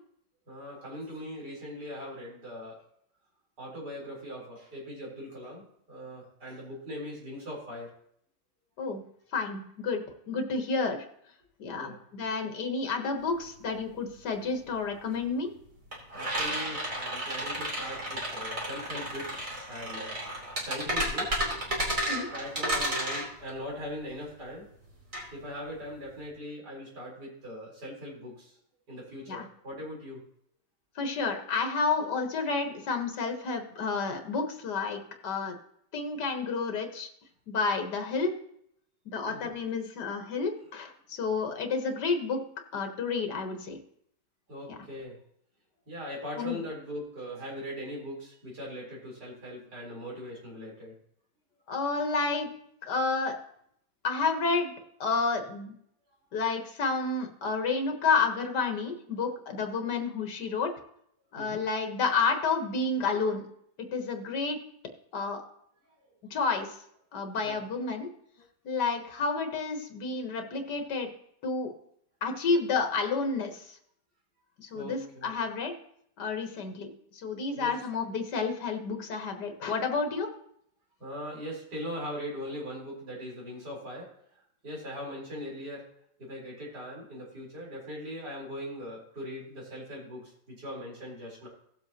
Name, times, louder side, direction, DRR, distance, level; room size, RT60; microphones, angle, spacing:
voice 1, 0.5-2.8 3.6-7.9 11.7-12.0 16.1-20.2 20.6-21.5 22.3-24.7 25.3-28.6 28.9-30.2 39.3-39.5 44.5-45.2 45.9-50.9 61.3-61.6 65.9-66.1 67.4-67.6 68.4-68.5 74.7-75.3 77.6-77.8 81.0-85.9 86.2-91.5, equal, 75° right, -3 dB, 4.5 m, -40 dB
voice 2, 9.3-11.0 11.6-15.5 22.0-22.3 29.3-29.5 31.0-35.5 35.9-37.1 37.5-38.3 39.1-42.4 42.7-43.8 44.7-44.8 46.4-46.6 51.7-52.5 52.8-53.4 54.0-54.7 55.0-55.8 56.3-60.7 61.3-63.4 63.8-64.6 65.1-65.4 66.3-66.8 67.1-68.1 68.6-71.1 71.4-71.7 72.2-73.8 74.6-75.7 76.2-80.3, left 4 dB, 75° left, 5 dB, 2.0 m, -30 dB
sound 1, 13.2-13.3 13.6-26.2, right 1 dB, 50° right, 3.4 m, -33 dB
18.0 x 7.6 x 2.9 m, 0.69 s
omnidirectional pair, 1.8 m